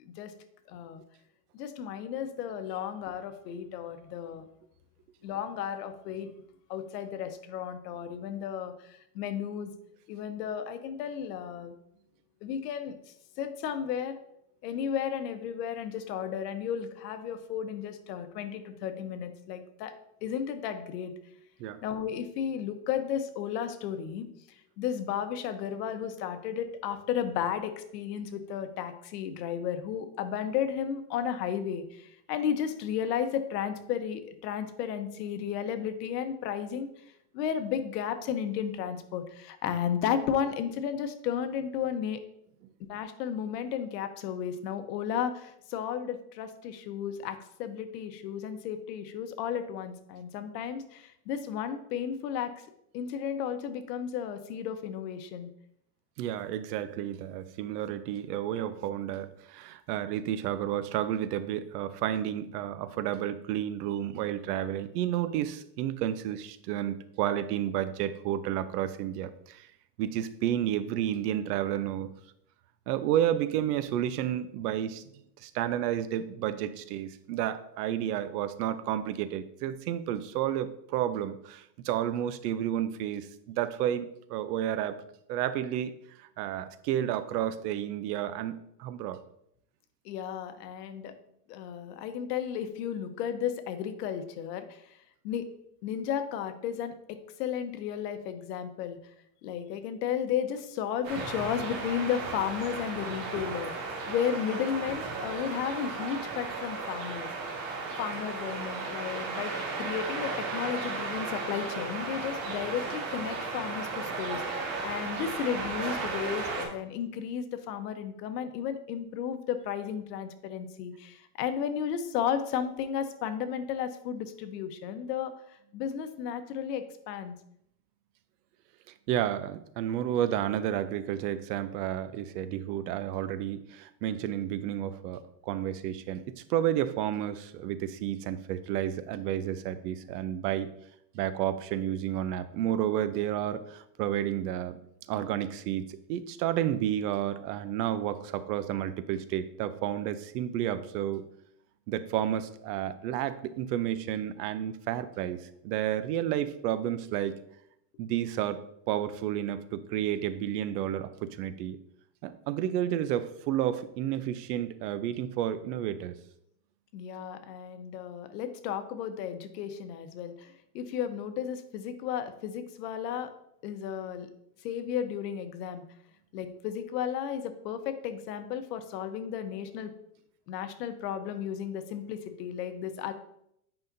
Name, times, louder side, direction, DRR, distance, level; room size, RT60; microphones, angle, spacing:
voice 1, 0.0-0.3 0.7-1.0 1.5-4.5 5.2-6.3 6.7-9.7 10.1-11.7 12.4-13.0 13.4-14.2 14.6-19.9 20.2-21.1 21.8-24.3 24.8-37.0 37.3-42.2 42.8-52.5 52.9-55.5 90.0-91.1 91.5-94.9 95.2-95.5 95.8-96.9 97.4-99.0 99.4-107.3 108.0-109.5 109.8-127.4 166.9-173.3 173.6-174.3 174.6-175.8 176.3-179.9 180.5-183.1, left 8 dB, 90° left, 9 dB, 1.0 m, -33 dB
voice 2, 56.2-69.7 70.0-72.1 72.9-85.0 85.3-85.9 86.2-89.2 129.1-140.7 141.1-144.8 145.1-151.2 151.9-157.3 158.0-158.6 158.9-161.8 162.2-166.2, right 11 dB, 75° right, 13 dB, 0.7 m, -31 dB
sound 1, 101.0-116.7, right 4 dB, 40° right, 1.7 m, -35 dB
8.8 x 5.6 x 2.6 m, 0.75 s
supercardioid pair, 170°, 47 cm